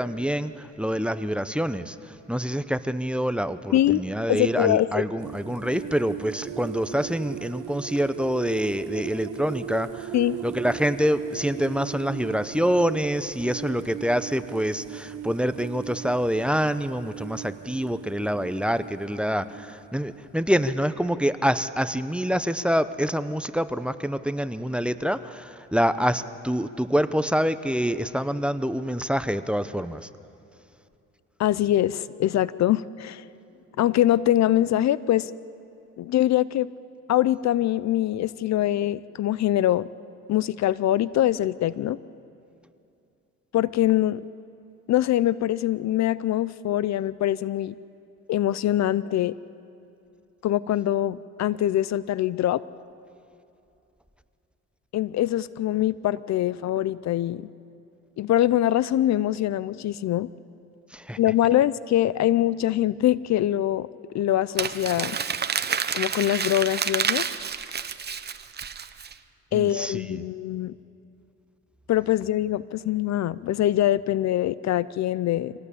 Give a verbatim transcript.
también lo de las vibraciones. No sé si es que has tenido la Sí, oportunidad de eso ir te a iba a decir. algún, algún rave, pero pues cuando estás en, en un concierto de, de electrónica, Sí, lo que la gente siente más son las vibraciones y eso es lo que te hace pues ponerte en otro estado de ánimo, mucho más activo, quererla bailar, quererla... ¿Me, me entiendes? ¿No? Es como que as- asimilas esa, esa música por más que no tenga ninguna letra, la, as- tu, tu cuerpo sabe que está mandando un mensaje de todas formas. así es, exacto. Aunque no tenga mensaje, pues yo diría que ahorita mi, mi estilo de como género musical favorito es el techno, porque no, no sé, me parece, me da como euforia, me parece muy emocionante, como cuando antes de soltar el drop, en- eso es como mi parte favorita y, y por alguna razón me emociona muchísimo. Lo malo es que hay mucha gente que lo, lo asocia como con las drogas y eso. Mm, sí. Em, pero pues yo digo, pues nada, pues ahí ya depende de cada quien, de,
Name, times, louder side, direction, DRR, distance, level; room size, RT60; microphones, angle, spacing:
voice 1, 0.0-10.1 10.4-30.1 60.9-61.2 69.5-70.3, equal, 5° right, 12 dB, 0.7 m, -26 dB
voice 2, 3.7-4.0 4.3-5.1 10.1-10.4 31.4-33.2 33.8-35.3 36.0-36.7 37.1-39.9 40.3-42.0 43.5-44.2 44.9-47.8 48.3-49.3 50.4-52.6 54.9-57.5 58.2-60.3 61.2-63.9 64.1-65.2 65.9-67.2 69.5-70.8 71.9-75.5, left 13 dB, 65° left, 18 dB, 0.5 m, -23 dB
sound 1, 5.2-21.6, right 11 dB, 90° right, 0.8 m, -39 dB
Crumpling crinkling, 64.6-69.1, right 6 dB, 35° right, 0.9 m, -29 dB
25.0 x 17.5 x 8.5 m, 2.7 s
cardioid pair, 90°, 30 cm